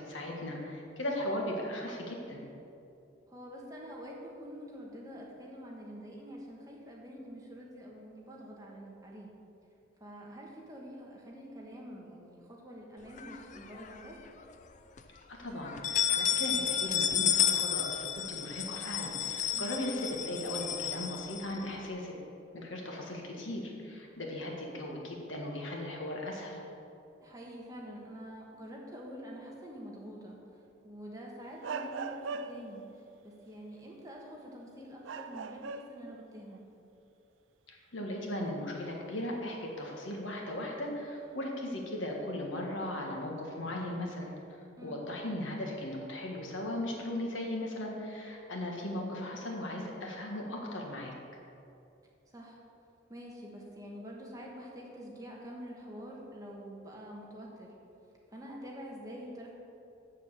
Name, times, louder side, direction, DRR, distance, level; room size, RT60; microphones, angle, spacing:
voice 1, 0.0-2.4 15.3-22.1 22.5-26.6 37.7-44.3 44.8-51.1, left 1 dB, 80° left, 0 dB, 1.6 m, -37 dB
voice 2, 3.3-9.3 10.0-14.2 19.5-19.7 27.2-30.4 30.8-32.8 33.2-36.6 44.8-45.0 52.3-52.6 53.1-57.7 58.3-59.5, equal, 20° right, -2 dB, 1.3 m, -46 dB
sound 1, 13.2-14.1 14.5-14.6 15.0-15.1 15.6-21.9, left 9 dB, 40° left, 0.4 m, -31 dB
sound 2, 31.6-32.8 34.3-34.5 35.0-36.1 36.5-36.6 39.1-39.2 40.7-41.0, right 4 dB, 80° right, 0.4 m, -39 dB
7.4 x 6.9 x 7.4 m, 2.7 s
head